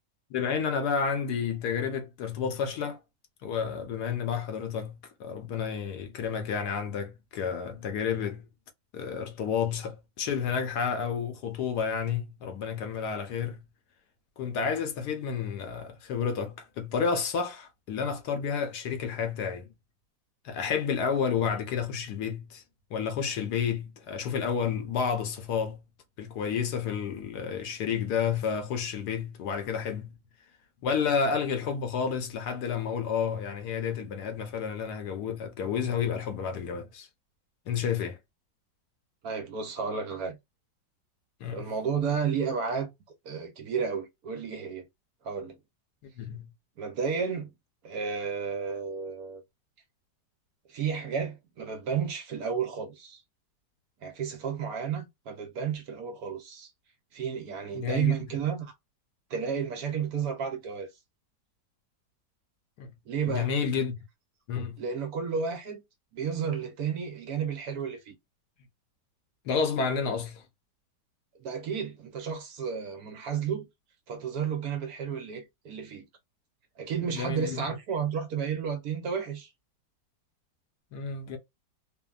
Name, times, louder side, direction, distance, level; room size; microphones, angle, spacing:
voice 1, 0.3-3.0 3.4-8.4 8.9-13.6 14.4-19.7 20.4-22.6 22.9-25.8 26.2-30.1 30.8-37.1 37.7-38.2 41.4-41.6 46.2-46.5 57.7-58.1 62.8-62.9 63.3-64.0 64.5-64.8 69.4-70.4 77.0-77.6 80.9-81.4, left 6 dB, 70° left, 1.2 m, -30 dB
voice 2, 39.2-40.4 41.5-42.9 43.2-44.9 45.2-45.6 46.8-47.5 47.8-49.4 50.7-53.2 54.0-56.7 57.1-58.7 59.3-60.9 63.1-63.5 64.8-65.8 66.1-68.1 71.4-73.7 74.1-76.1 76.8-79.5, right 6 dB, 65° right, 1.0 m, -32 dB
3.2 x 2.1 x 2.3 m
omnidirectional pair, 1.9 m